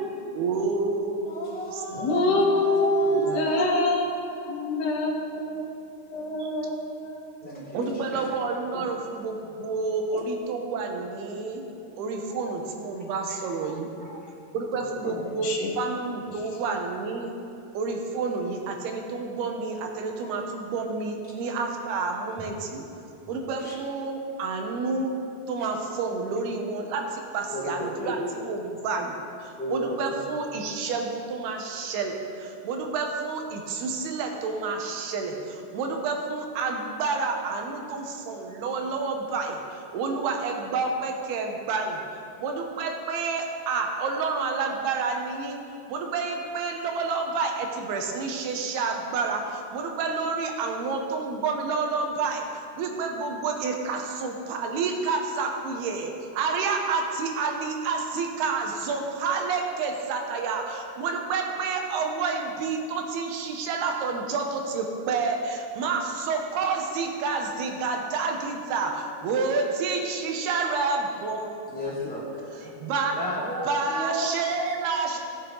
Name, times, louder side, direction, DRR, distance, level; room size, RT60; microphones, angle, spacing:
voice 1, 0.3-2.6 3.1-3.4 6.4-6.5 7.7-11.6 12.0-13.9 14.5-17.3 17.7-22.9 23.3-25.2 25.5-45.6 45.9-71.7 72.8-73.1 73.7-75.2, right 4 dB, 75° right, 3 dB, 2.9 m, -29 dB
voice 2, 1.2-3.6 4.3-4.7 7.4-8.3 8.7-8.9 12.3-12.6 12.9-13.0 13.3-13.7 14.7-15.1 20.2-20.3 23.6-23.8 25.6-25.7 27.5-28.1 29.6-30.2 71.7-72.7 73.1-74.8 75.1-75.2, equal, 5° left, -8 dB, 1.6 m, -34 dB
voice 3, 1.9-4.0 4.5-5.6 5.9-7.2 10.1-10.2 15.0-15.2 15.4-15.7, left 1 dB, 80° left, -3 dB, 0.9 m, -25 dB
17.5 x 7.4 x 3.9 m, 2.7 s
omnidirectional pair, 4.9 m